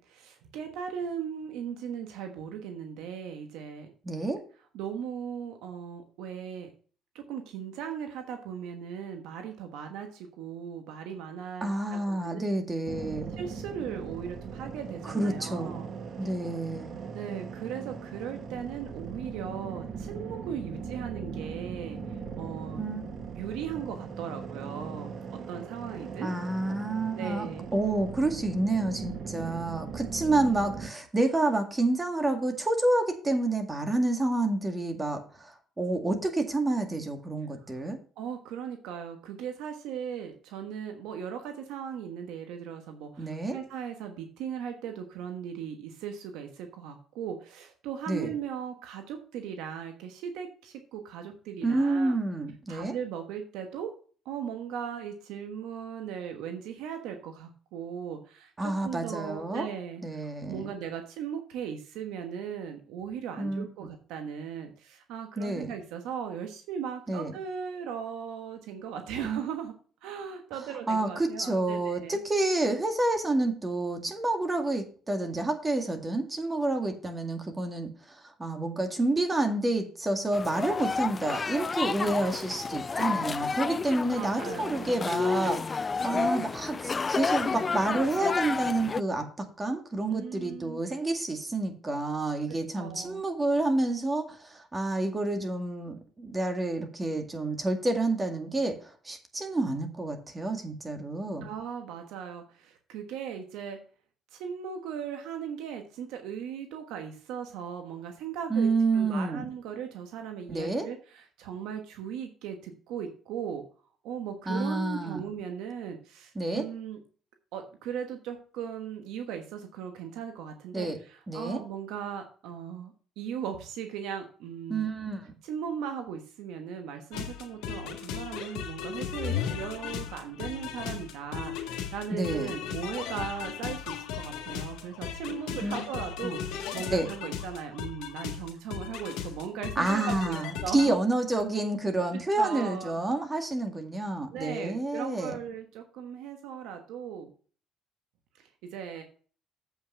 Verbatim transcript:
깨달음인지는 잘 모르겠는데 이제 네. 너무 어 왜 쪼끔 긴장을 하다 보면은 말이 더 많아지고 말이 많아지다 아 보면은 네네. 실수를 오히려 좀 하게 그렇죠. 되잖아요. 네. 네. 그래서 그럴 때는 오히려 침묵을 유지하는 게 어 유리한 것 같더라고요, 어떤 상황이든. 아. 네. 어 그럴 수 있네요 진짜. 그치만 막 내가 막 긴장을 하고 초조하기 때문에 말하는 상황들이 막 어 어떻게 참아야 되죠, 그런 것들? 어 그러니까요. 그게 사실 저는 뭐 여러 가지 상황이 있는데 예를 들어서 뭐 네. 회사에서 미팅을 할 때도 그런 일이 있을 수가 있을 것 같고 또 네. 하물며 가족들이랑 이렇게 시댁 식구 가족들이랑 음 밥을 네. 먹을 때도 어 뭔가 이 질문을 왠지 해야 될 것 같고 아 쪼끔 더 맞아요. 네. 뭔가 네. 내가 침묵해 있으면은 오히려 안 좋을 것 음. 같다는 아 그런 생각이 네. 있어서 열심히 막 네. 떠들어댄 것 같아요. 떠들어댄 것 아 같아요. 그쵸. 네네. 특히 회사에서는 또 침묵을 하고 있다든지 학교에서든 침묵을 하고 있다면은 그거는 아 뭔가 '준비가 안 돼 있어서 말을 못 한다.' 이렇게 오해하실 수도 있잖아요. 그러기 때문에 나도 모르게 막 아 막 계속 막 말을 해야 된다는 그 압박감 그런 것들이 또 음. 생길 수 있으니까 이게 참 그쵸. 침묵을 하면서 아 이거를 좀 나를 이렇게 좀 절제를 한다는 게 쉽지는 않을 것 같아요 진짜로. 아 맞아요. 그게 이제 침묵을 하는 게 진짜 의도가 있어서 뭔가 생각을 지금 음. 말하는 거를 저 사람의 이야기를 네. 정말 주의 있게 듣고 있고 어 뭐 그런 아. 경우면은 네. 음 어 그래도 쪼끔 이유가 있어서 그래도 괜찮을 것 같은데 네. 어 네. 뭔가 어 이유 없이 그냥 음 음. 침묵만 하고 있으면은 말씀하셨던 것처럼 '어 저 사람은 뭔가 회사에 배려가 안 되는 네. 사람이다.'라는 오해가 쌓일 수 있을 것 같아요. 그래서 침묵을 하더라도 음. 뭔가 그런 네. 거 있잖아요. 음 난 경청을 하고 있고 뭔가를 생각하고 아 있어. 비언어적인 그런 표현을 그쵸. 좀 하시는군요. 네. 그런 네. 걸 쪼끔 해서라도 이제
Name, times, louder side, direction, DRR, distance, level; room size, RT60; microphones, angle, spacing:
voice 1, 0.0-3.9 4.7-6.7 7.1-12.5 13.4-15.9 17.1-22.0 22.4-22.8 23.3-25.1 25.5-26.3 27.1-27.7 37.7-37.8 38.2-52.2 52.7-53.9 54.2-69.7 70.0-72.2 84.1-85.0 90.1-90.8 92.5-93.2 101.4-103.8 104.3-108.7 108.9-113.6 114.0-117.0 117.5-124.9 125.4-141.0 142.1-143.0 144.3-147.3 148.4-149.0, right 8 dB, 80° right, 5 dB, 1.2 m, -38 dB
voice 2, 4.1-4.4 11.6-13.3 15.0-15.8 16.2-17.0 22.8-23.0 26.2-38.0 43.2-43.6 48.1-48.3 51.6-53.0 58.6-59.7 60.0-60.7 63.4-63.7 65.4-65.7 67.1-67.3 69.2-69.4 70.9-98.8 99.0-101.5 108.5-109.5 110.5-110.9 114.5-115.2 116.4-116.7 120.7-121.0 121.3-121.6 124.7-125.3 132.1-132.6 135.6-135.8 136.2-136.4 136.9-137.1 139.8-145.4, right 2 dB, 20° right, 5 dB, 2.0 m, -29 dB
sound 1, 12.9-30.9, right 5 dB, 50° right, 1.1 m, -39 dB
sound 2, 80.3-89.0, left 4 dB, 30° left, 0.3 m, -31 dB
sound 3, 127.1-140.9, left 8 dB, 85° left, 1.7 m, -36 dB
7.9 x 5.8 x 5.9 m, 0.42 s
supercardioid pair, 80°, 0 cm